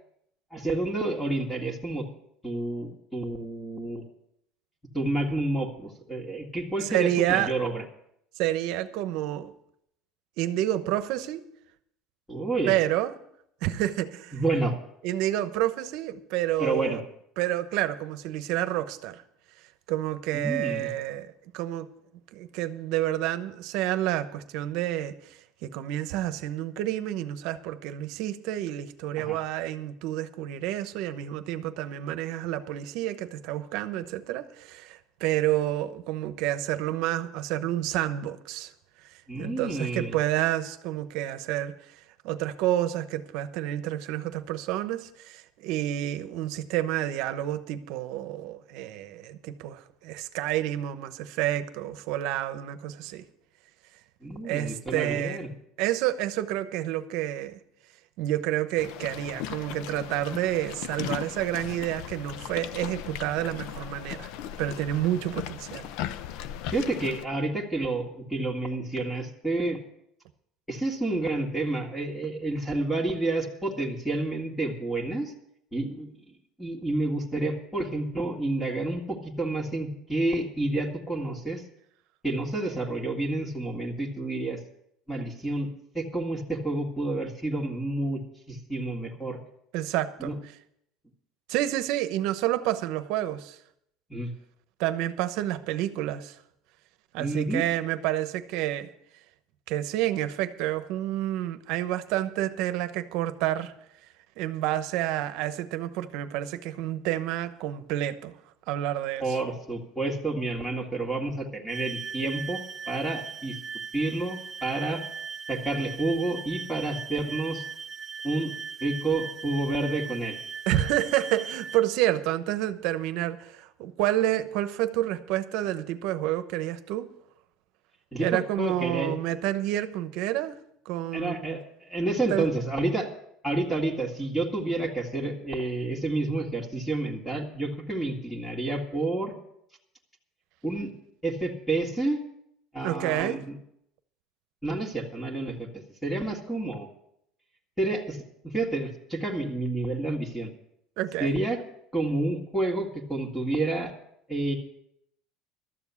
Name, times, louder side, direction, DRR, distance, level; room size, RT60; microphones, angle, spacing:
voice 1, 0.5-2.1 2.4-4.0 4.9-7.8 12.3-12.8 14.3-14.8 16.6-17.0 20.3-20.9 29.2-29.4 39.3-40.2 54.2-55.5 66.7-69.8 70.7-75.3 75.7-76.1 76.6-81.6 82.2-84.6 85.1-88.2 88.5-89.4 90.2-90.3 94.1-94.3 97.2-97.6 109.2-113.6 113.9-115.0 115.5-117.7 118.2-118.5 118.8-120.4 128.1-129.2 131.1-133.1 133.4-139.4 140.6-140.9 141.2-142.2 142.7-143.5 144.6-146.9 147.8-148.2 148.4-150.5 151.2-151.6 151.9-153.9 154.3-154.5, right 2 dB, 5° left, 1 dB, 2.0 m, -29 dB
voice 2, 6.8-7.5 8.4-9.5 10.4-11.4 12.6-13.1 13.6-14.4 15.0-17.0 17.4-19.2 19.9-21.9 22.3-38.7 39.1-53.2 54.4-55.5 55.8-57.6 58.2-64.3 64.6-65.9 89.7-90.3 91.5-93.6 94.8-96.4 97.1-98.9 99.7-103.7 104.4-108.3 108.7-109.2 120.7-127.1 128.2-130.6 130.8-131.6 132.3-132.5 142.8-143.4 151.0-151.3, right 13 dB, 70° right, 11 dB, 1.0 m, -29 dB
sound 1, 58.8-67.3, left 11 dB, 70° left, 0.6 m, -37 dB
sound 2, 111.7-121.8, right 6 dB, 20° right, 0.8 m, -38 dB
13.0 x 7.2 x 8.4 m, 0.74 s
cardioid pair, 135°, 0 cm